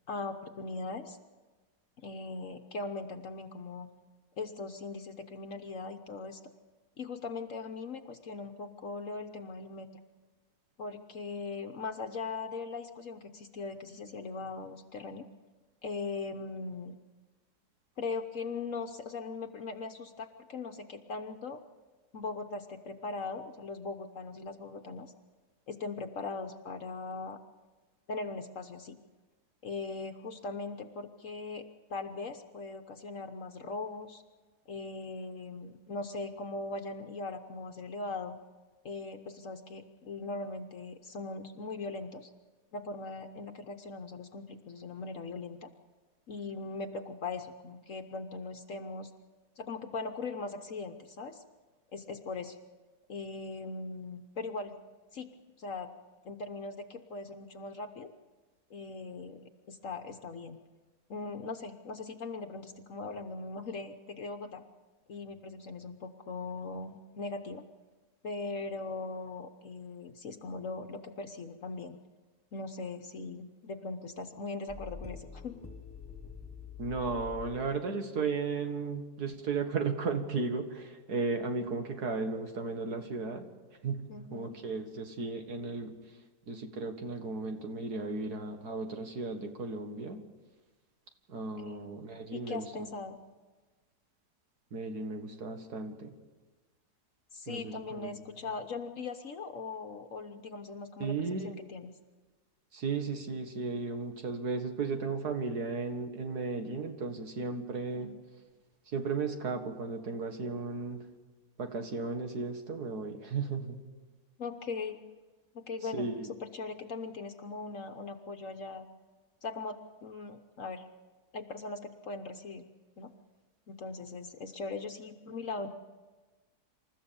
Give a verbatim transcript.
a oportunidades eh, que aumentan también como estos índices de criminalidad y todo esto. Y justamente a mí me cuestiona un poco lo del tema del metro, porque más allá de la discusión que existió de que si se hacía elevado o subterráneo, em, creo que no sé, o sea, me, me- me asusta porque no sé qué tanto Bogotá esté preparado, o sea, los bogotanos y las bogotanas estén preparados para tener un espacio así. Eh, justamente porque tal vez puede ocasionar más robos, eh, no sé cómo vayan y ahora cómo va a ser elevado, eh, pues tú sabes que normalmente somos muy violentos, la forma en la que reaccionamos a los conflictos es de una manera violenta y me preocupa eso, como que de pronto no estemos, o sea, como que pueden ocurrir más accidentes, ¿sabes? Es, es por eso. Em, pero igual, sí, o sea, en términos de que puede ser mucho más rápido, eh, está, está bien. Mm, no sé, no sé si también de pronto estoy como hablando muy mal de, de, de Bogotá y mi percepción es un poco negativa, pero eh, sí es como lo, lo que percibo también. No sé si de pronto estás muy en desacuerdo con eso. No, la verdad yo estoy en, yo estoy de acuerdo contigo. Eh, a mí como que cada vez me gusta menos la ciudad. Como Ujú. que yo sí en el, yo sí creo que en algún momento me iré a vivir a, a otra ciudad de Colombia. Ok. Ah, ¿Y Medellín qué me has gusta, pensado? Medellín me gusta bastante. No Sí, sé si también he conoces. escuchado. ¿Ya y has ido o, o digamos es más como la percepción que Sí, tienes? sí, sí, sí, sí, he ido muchas veces. Pues yo tengo familia en, en Medellín, entonces siempre, siempre me escapo cuando tengo así un vacaciones y esto, me voy. Ok, ok, bueno, Sí, súper chévere que también tienes como una, un apoyo allá. O sea, como, mm, a ver, hay personas que te pueden recibir, ¿no? Entonces es, es chévere. Yo sí, por mi lado,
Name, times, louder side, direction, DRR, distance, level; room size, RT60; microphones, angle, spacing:
voice 1, 0.1-1.2 2.0-3.9 4.4-6.4 7.0-9.9 10.8-15.2 15.8-16.9 18.0-21.6 22.1-25.1 25.7-27.4 28.1-29.0 29.6-34.2 34.7-38.4 38.8-42.3 42.7-45.7 46.3-49.1 49.6-51.4 51.9-52.6 53.1-54.8 55.1-55.3 55.6-55.9 56.2-58.1 58.7-60.6 61.1-64.6 65.1-67.6 68.2-72.0 72.5-75.6 84.1-84.6 91.6-91.9 92.3-93.2 97.3-101.9 108.0-108.2 114.4-115.0 115.5-116.1 116.4-118.9 119.4-120.8 121.3-122.6 123.0-123.1 123.7-125.7, left 3 dB, 60° left, 7 dB, 1.3 m, -40 dB
sound 1, 74.7-77.6, left 5 dB, 5° left, 0.9 m, -46 dB
voice 2, 76.8-83.5 83.8-84.0 84.3-86.0 86.5-90.2 91.3-92.7 94.7-96.1 97.5-98.1 101.0-101.5 102.7-108.1 108.9-111.0 111.6-113.8 115.8-116.3, right 4 dB, 80° right, 5 dB, 2.3 m, -35 dB
27.5 x 14.0 x 7.0 m, 1.3 s
omnidirectional pair, 1.6 m